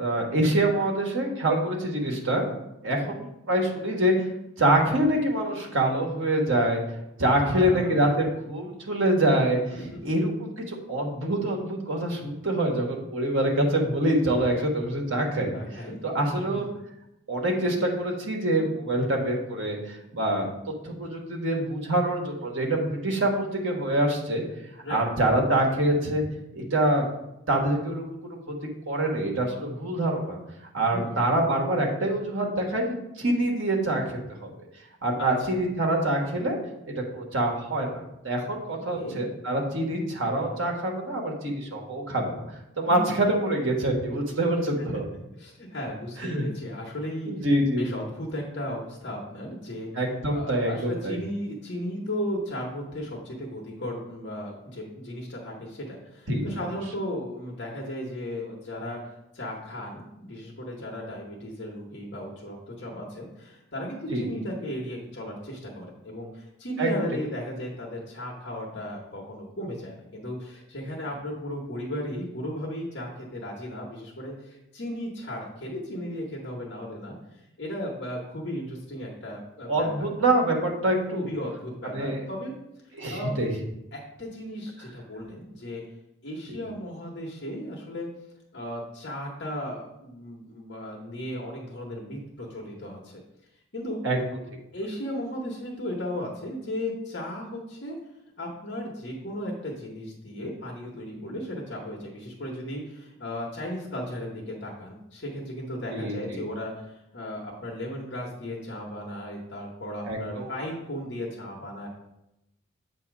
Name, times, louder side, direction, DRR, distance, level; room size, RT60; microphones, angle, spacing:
voice 1, 0.0-2.4 2.8-4.3 4.6-6.8 7.2-15.6 16.0-16.7 17.3-20.5 20.8-24.4 24.9-26.2 26.5-27.1 27.5-28.5 28.9-30.4 30.7-34.5 35.0-36.6 36.9-42.4 42.8-45.0 46.2-46.5 47.3-47.9 49.9-51.2 56.3-56.7 64.1-64.2 66.8-67.0 79.7-81.3 81.9-82.2 83.0-83.5 86.5-86.6 94.0-94.4 105.9-106.4 110.1-110.5, right 1 dB, 75° right, 1 dB, 1.4 m, -25 dB
voice 2, 7.3-8.1 9.7-10.1 15.5-16.0 16.2-16.7 24.8-25.0 30.9-31.2 35.2-35.6 38.9-39.2 42.9-43.2 45.4-47.5 47.8-49.9 50.3-59.0 59.3-80.1 81.1-82.6 83.1-83.3 83.9-85.8 86.2-88.1 88.5-93.2 93.7-94.0 94.7-98.0 98.4-111.9, equal, 55° left, -2 dB, 1.0 m, -35 dB
7.9 x 2.9 x 5.9 m, 0.87 s
head